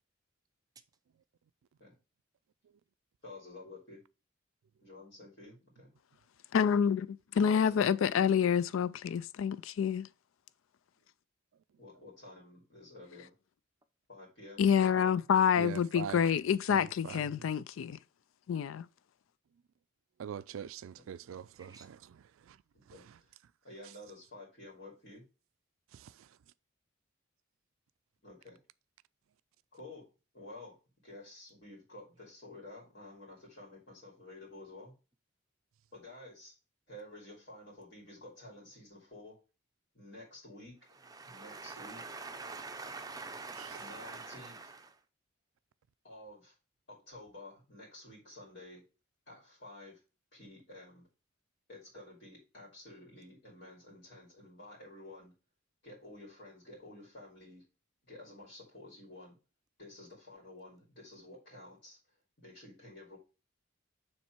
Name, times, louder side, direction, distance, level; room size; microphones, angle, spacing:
voice 1, 3.2-4.0 4.8-5.9 7.3-8.2 11.8-13.3 14.1-15.2 21.0-21.1 22.7-23.3 23.6-25.2 28.2-28.6 29.7-30.1 30.3-30.8 31.0-34.9 35.9-36.6 36.9-39.4 39.9-40.7 41.2-42.0 43.8-44.6 46.0-46.5 46.9-48.8 49.3-50.0 50.3-51.1 51.7-55.3 55.8-57.6 58.0-59.3 59.8-62.0 62.4-63.2, left 2 dB, 50° left, 2.7 m, -51 dB
voice 2, 6.5-7.1 7.3-10.1 14.6-18.0 18.5-18.9, left 7 dB, 80° left, 0.3 m, -28 dB
voice 3, 15.6-16.2 16.7-17.5 20.2-22.6 25.9-26.1 43.6-43.8, right 8 dB, 90° right, 0.4 m, -43 dB
voice 4, 41.2-44.7, right 3 dB, 20° right, 0.6 m, -44 dB
7.3 x 3.2 x 4.5 m
head